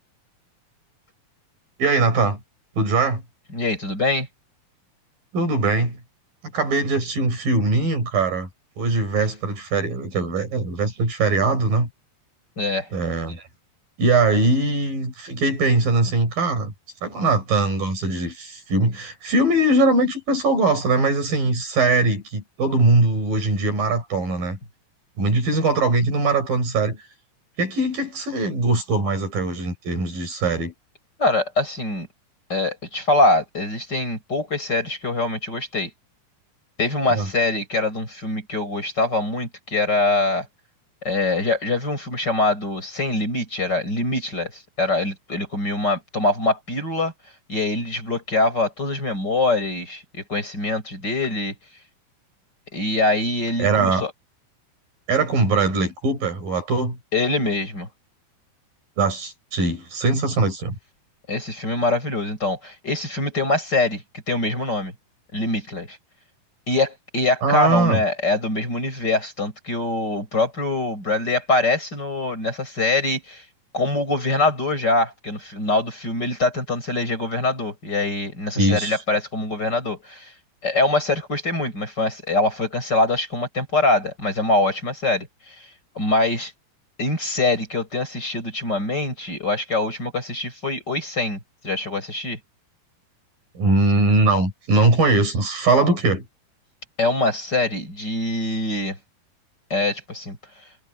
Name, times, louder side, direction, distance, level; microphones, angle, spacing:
voice 1, 1.8-2.4 2.8-3.2 5.3-6.0 6.5-8.5 8.8-11.9 12.9-13.4 14.0-16.7 17.0-24.6 25.2-27.0 27.6-30.7 37.1-37.3 53.6-54.0 55.1-57.0 59.0-60.7 67.4-68.0 78.6-79.0 93.6-96.2, right 3 dB, 70° right, 8.6 m, -21 dB
voice 2, 3.5-4.3 12.6-12.9 31.2-32.1 32.5-35.9 36.8-40.4 41.0-47.1 47.5-51.5 52.7-54.1 57.1-57.9 61.3-64.9 65.3-66.0 66.7-73.4 73.7-80.3 80.6-85.7 85.9-86.5 87.0-92.4 97.0-99.0 99.7-100.4, left 2 dB, 25° left, 6.8 m, -24 dB
omnidirectional pair, 4.2 m